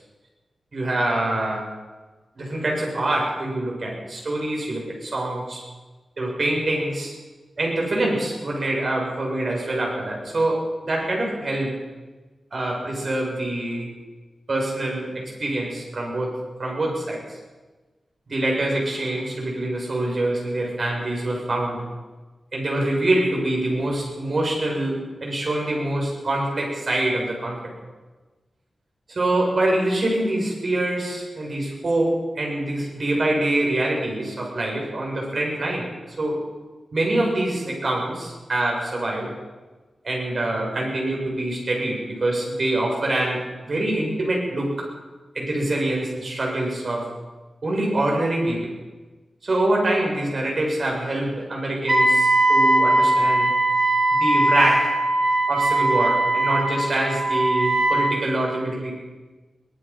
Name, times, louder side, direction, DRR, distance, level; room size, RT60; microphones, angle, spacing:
voice 1, 0.7-1.7 2.4-5.6 6.2-7.1 7.6-11.7 12.5-13.9 14.5-17.4 18.3-21.9 22.5-27.6 29.1-36.4 36.9-39.3 40.0-44.9 45.3-47.1 47.6-48.7 49.4-53.5 54.2-55.0 55.5-58.9, right 1 dB, 45° right, -1 dB, 7.8 m, -25 dB
Wind instrument woodwind instrument, 51.9-58.1, right 2 dB, 25° right, 4.7 m, -20 dB
23.5 x 19.0 x 5.8 m, 1.2 s
wide cardioid pair, 110°, 0 cm